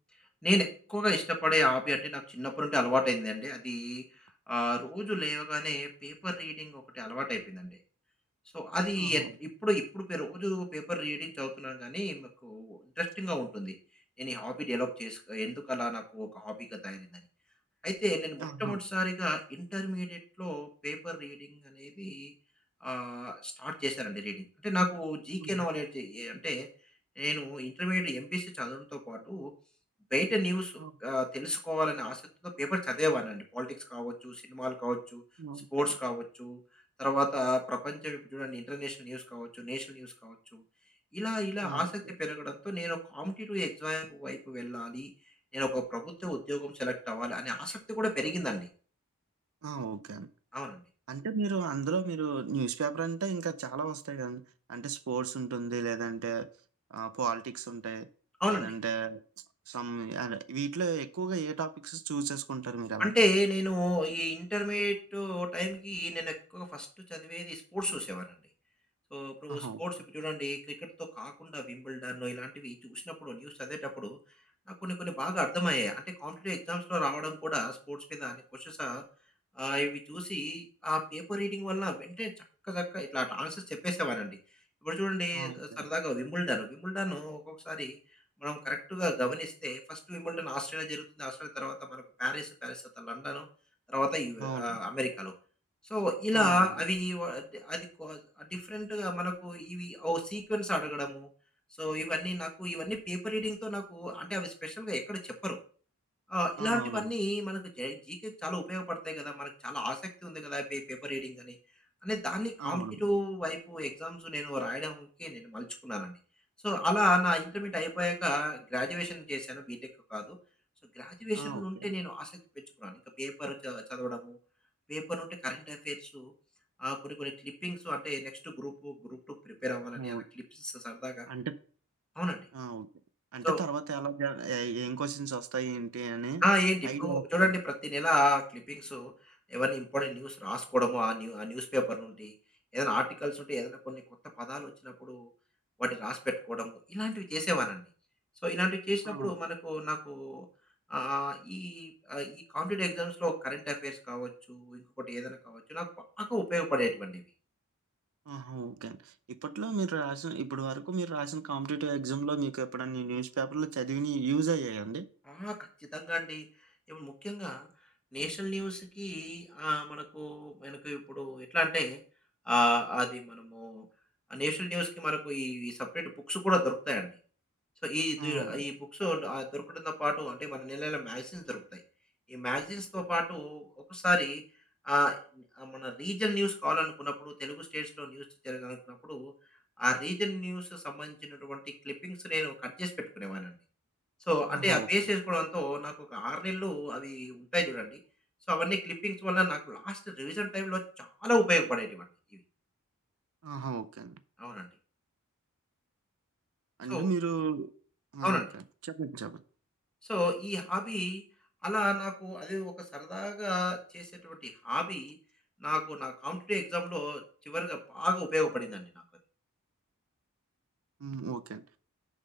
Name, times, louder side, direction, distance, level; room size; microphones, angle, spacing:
voice 1, 0.4-4.0 4.5-7.7 8.5-13.7 14.2-17.2 17.8-22.3 22.8-26.7 27.2-29.5 30.1-30.7 31.0-32.2 32.6-35.2 35.7-36.6 37.0-40.6 41.1-45.1 45.5-48.7 50.5-50.8 58.4-58.7 63.0-68.3 69.1-74.2 74.8-79.0 79.6-82.3 82.6-84.4 84.8-88.0 88.4-93.5 93.9-95.3 95.9-101.3 101.8-105.6 106.3-111.6 112.0-116.1 116.6-120.4 120.9-122.3 122.8-124.4 124.9-126.3 126.8-129.2 129.4-130.2 130.6-131.3 132.2-132.4 133.4-133.6 136.4-139.1 139.5-142.3 142.7-144.0 144.4-145.3 145.8-147.8 148.4-150.5 150.9-155.9 156.2-157.2 165.3-165.6 165.9-166.4 166.9-167.7 168.1-172.0 172.5-173.9 174.3-177.1 177.8-181.8 182.3-184.4 184.8-189.3 189.8-191.6 191.8-193.5 194.3-198.0 198.5-202.0 204.4-204.7 206.9-207.1 208.2-208.5 210.1-211.2 211.6-215.2 215.6-219.0, equal, 5° left, 1.2 m, -33 dB
voice 2, 9.0-9.3 18.4-18.8 25.4-25.6 30.8-30.9 35.4-35.9 41.6-42.1 49.6-50.3 51.1-54.4 54.7-56.5 56.9-58.1 58.5-59.2 59.7-63.1 69.5-69.8 85.3-85.9 94.4-94.8 96.3-96.7 106.6-107.1 112.6-113.0 121.4-121.9 130.0-130.2 131.3-131.5 132.5-132.9 133.3-136.4 136.8-137.2 149.1-149.3 158.3-165.1 178.2-178.6 194.5-194.9 203.4-204.2 206.8-207.7 208.1-209.4 221.0-221.6, right 5 dB, 70° right, 0.5 m, -34 dB
7.1 x 5.5 x 5.2 m
head